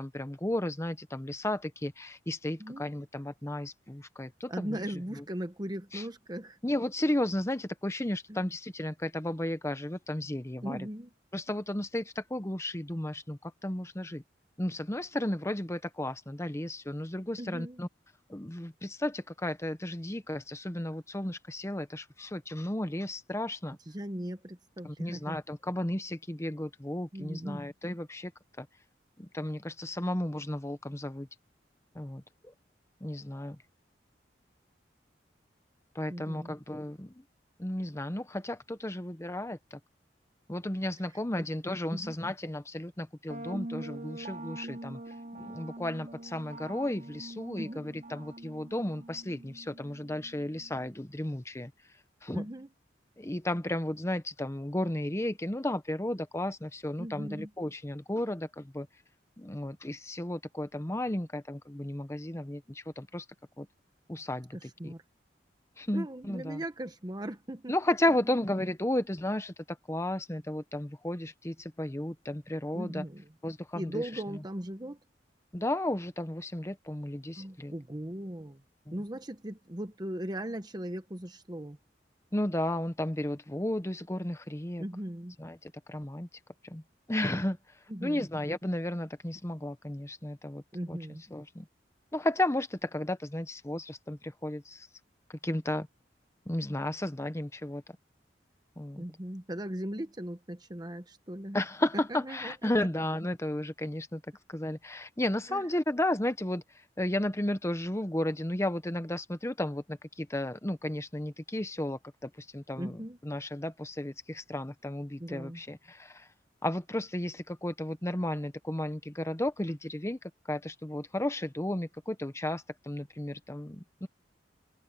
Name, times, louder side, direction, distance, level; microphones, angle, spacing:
voice 1, 0.0-4.8 5.2-5.3 5.9-6.0 6.6-10.9 11.3-14.2 14.6-17.9 18.3-23.8 24.8-28.3 28.6-28.7 29.2-31.3 31.9-32.5 33.0-33.6 35.9-37.1 37.6-39.8 40.5-51.7 52.2-52.4 53.2-58.9 59.4-63.2 63.6-63.7 64.1-64.9 65.8-66.6 67.7-73.0 73.4-74.0 75.5-77.7 78.9-79.0 82.3-84.8 85.4-86.3 86.6-86.8 87.1-87.6 88.0-90.6 90.9-91.0 91.3-91.7 92.1-94.9 95.4-95.9 96.5-97.8 98.8-99.0 101.5-104.2 104.5-116.3 116.6-120.2 120.5-124.1, left 1 dB, 15° left, 0.9 m, -33 dB
voice 2, 4.5-6.6 8.3-8.5 10.6-11.1 17.4-17.8 23.9-25.4 27.1-27.7 36.1-36.5 41.9-42.2 47.6-47.9 52.3-52.7 57.0-57.5 64.5-65.0 65.9-67.8 72.7-73.3 73.7-75.0 77.4-78.6 78.9-81.8 84.8-85.3 87.9-88.2 90.7-91.2 99.0-101.6 102.1-102.9 105.5-105.7 112.8-113.2 115.2-115.6, right 1 dB, 25° right, 1.1 m, -38 dB
sound 1, 43.3-50.9, right 1 dB, 45° right, 3.3 m, -44 dB
head